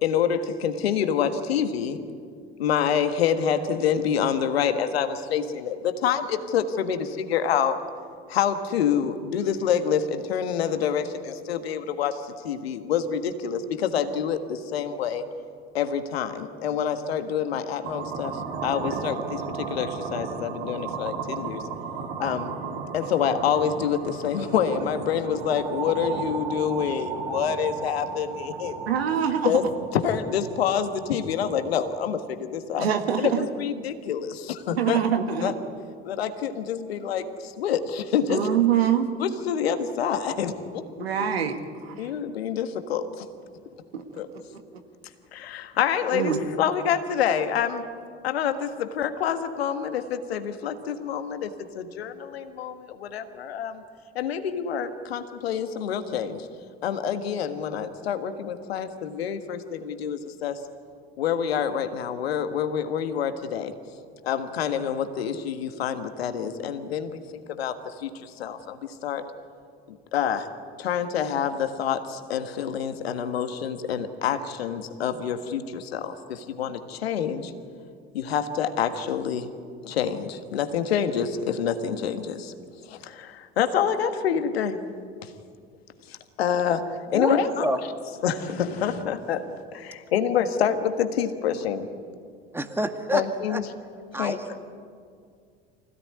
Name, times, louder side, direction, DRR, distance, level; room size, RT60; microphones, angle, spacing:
voice 1, 0.0-2.0 2.6-7.8 8.3-15.3 15.7-21.6 22.2-22.5 22.9-28.8 29.4-29.7 29.9-32.9 33.2-35.0 35.4-35.5 36.0-38.4 39.2-40.8 42.0-43.2 44.2-44.3 45.3-47.9 48.2-53.8 54.2-56.5 56.8-60.6 61.2-63.7 64.2-69.2 69.9-70.5 70.8-77.5 78.1-79.5 79.8-82.5 82.9-84.8 85.2-85.3 86.1-87.7 88.2-89.4 89.7-91.9 93.1-93.7 94.2-94.6, left 8 dB, 80° left, 9 dB, 1.7 m, -27 dB
sound 1, 17.8-31.9, right 5 dB, 60° right, 3.7 m, -35 dB
voice 2, 28.9-29.6 32.8-33.5 34.7-35.5 38.3-39.1 41.0-42.1 43.9-44.6 46.1-46.4, right 8 dB, 80° right, 7 dB, 1.8 m, -25 dB
voice 3, 87.1-87.8 92.5-93.2 93.5-93.6 94.1-94.6, right 1 dB, 5° right, 7 dB, 2.1 m, -27 dB
25.0 x 17.0 x 9.7 m, 2.2 s
hypercardioid pair, 65°, 31 cm